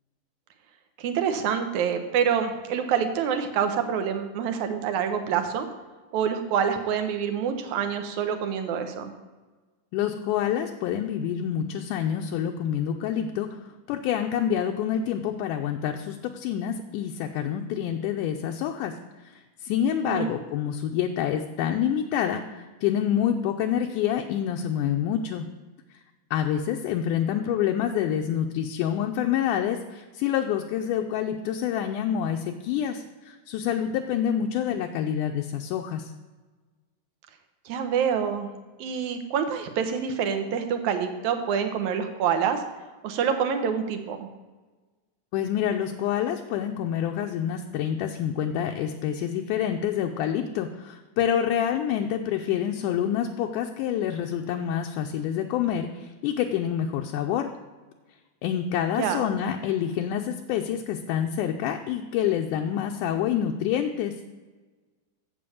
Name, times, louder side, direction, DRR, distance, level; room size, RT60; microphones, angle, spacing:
voice 1, 1.0-5.7 6.1-9.1 20.0-20.3 37.7-38.5 38.8-42.6 43.0-44.3 59.0-59.2, right 7 dB, 70° right, 7 dB, 2.1 m, -26 dB
voice 2, 9.9-19.0 19.2-19.3 19.6-25.5 26.3-36.1 45.3-57.5 58.4-64.1, left 9 dB, 80° left, 3 dB, 2.0 m, -27 dB
8.6 x 7.7 x 7.0 m, 1.3 s
omnidirectional pair, 3.9 m